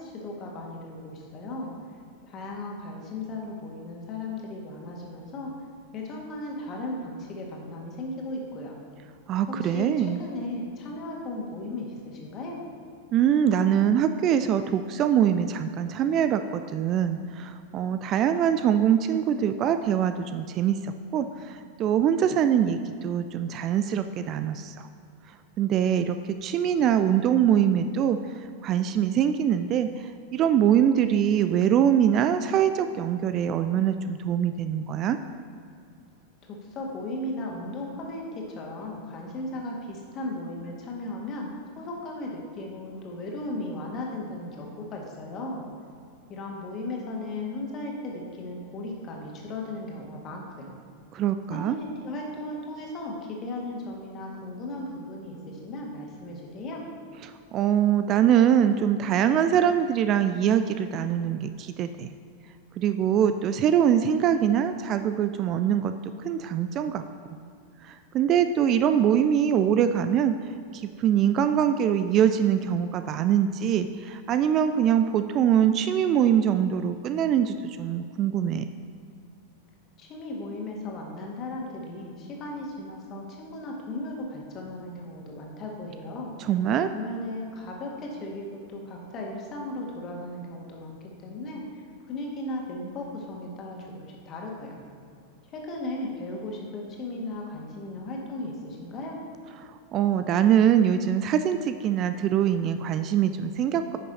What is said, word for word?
시도가 많이 되고 있어요. 다양한 관심사를 보이는 사람들이 많아지면서 예전과는 다른 방식의 만남이 생기고 있고요. 아, 혹시 그래? 최근에 참여해본 모임이 있으신가요? 음, 나는 학교에서 독서 모임에 잠깐 참여해 봤거든. 어, 다양한 전공 친구들과 대화도 좀 재밌었고, 또 혼자 사는 얘기도 좀 자연스럽게 나눴어. 근데 이렇게 취미나 운동 모임에도 관심이 생기는데, 이런 모임들이 외로움이나 사회적 연결에 얼마나 좀 도움이 되는 거야? 독서 모임이나 운동 커뮤니티처럼 관심사가 비슷한 모임에 참여하면 소속감을 느끼고 또 외로움이 완화된다는 연구가 있어요. 이런 모임에서는 혼자일 때 느끼는 고립감이 줄어드는 경우가 많고요. 그럴까? 커뮤니티 활동을 통해서 기대하는 점이나 궁금한 부분이 있으시면 말씀해 주세요. 어, 나는 좀 다양한 사람들이랑 이야기를 나누는 게 기대돼. 그리고 또 새로운 생각이나 자극을 좀 얻는 것도 큰 장점 같고. 근데 또 이런 모임이 오래 가면 깊은 인간관계로 이어지는 경우가 많은지 아니면 그냥 보통은 취미 모임 정도로 끝나는지도 좀 궁금해. 취미 모임에서 만난 사람들이 시간이 지나서 친구나 동료로 발전하는 경우도 많다고 해요. 정말? 반면에 가볍게 즐기고 또 각자 일상으로 돌아가는 경우도 많기 때문에 분위기나 멤버 구성에 따라 조금씩 다르고요. 최근에 배우고 싶은 취미나 관심 있는 활동이 있으신가요? 어, 나는 요즘 사진 찍기나 드로잉에 관심이 좀 생겼거든.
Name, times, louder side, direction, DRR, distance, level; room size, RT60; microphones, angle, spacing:
voice 1, 0.0-1.7 2.3-5.5 5.9-8.8 9.6-12.6 36.4-45.6 46.3-50.7 51.5-56.8 80.0-86.3 86.9-94.8 95.5-99.2, left 2 dB, 30° left, -1 dB, 1.8 m, -36 dB
voice 2, 9.3-10.2 13.1-24.9 25.6-28.2 28.6-35.2 51.1-51.8 57.2-62.1 62.8-67.0 67.8-70.3 70.7-78.7 86.4-86.9 99.9-104.0, right 9 dB, 35° right, 9 dB, 0.3 m, -23 dB
9.9 x 6.2 x 4.2 m, 2.5 s
figure-of-eight pair, 90°, 0 cm